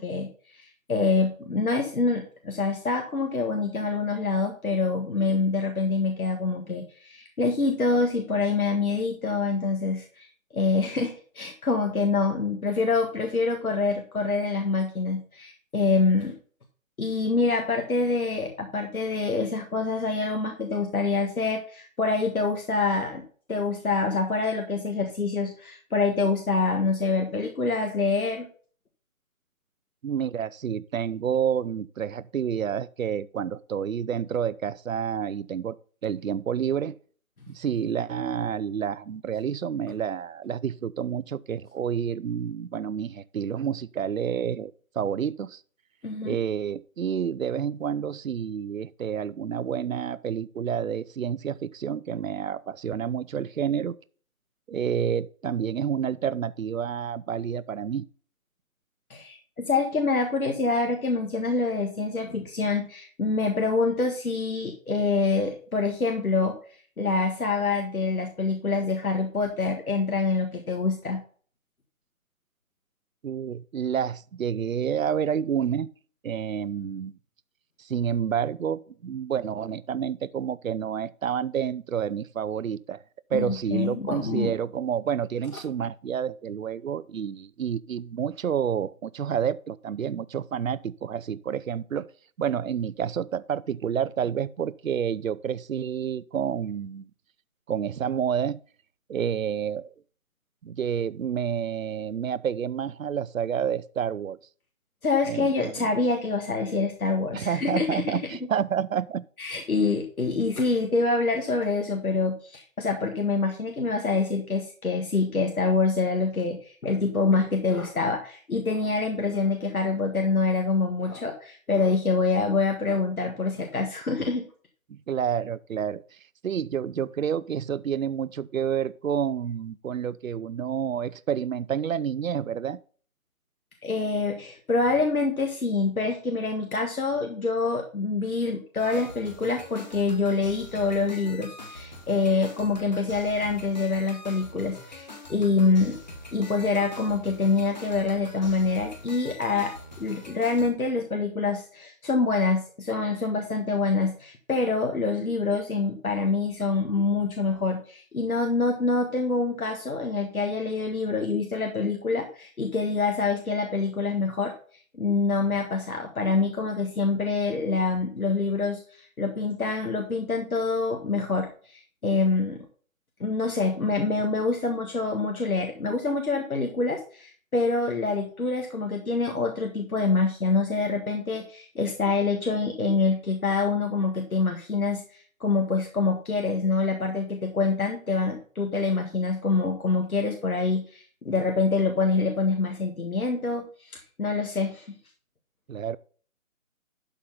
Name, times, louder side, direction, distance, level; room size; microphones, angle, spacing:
voice 1, 0.0-10.3 10.5-16.3 17.0-23.2 23.5-28.5 46.0-46.4 59.1-66.5 67.0-71.2 83.3-84.5 105.0-107.9 109.4-124.4 133.8-146.0 146.3-149.7 150.0-164.5 164.9-172.6 173.2-194.9, left 4 dB, 85° left, 1.7 m, -26 dB
voice 2, 30.0-35.8 36.0-37.0 37.5-45.6 46.2-54.0 54.7-58.0 73.2-75.9 76.2-77.1 77.8-83.0 83.3-92.1 92.4-97.0 97.7-98.6 99.1-99.9 100.6-104.4 105.3-105.9 107.3-109.2 124.9-126.0 126.4-132.8 195.7-196.0, right 8 dB, 70° right, 0.6 m, -29 dB
sound 1, 138.8-150.7, left 2 dB, 30° left, 1.5 m, -44 dB
12.0 x 4.0 x 5.7 m
figure-of-eight pair, 170°, 42 cm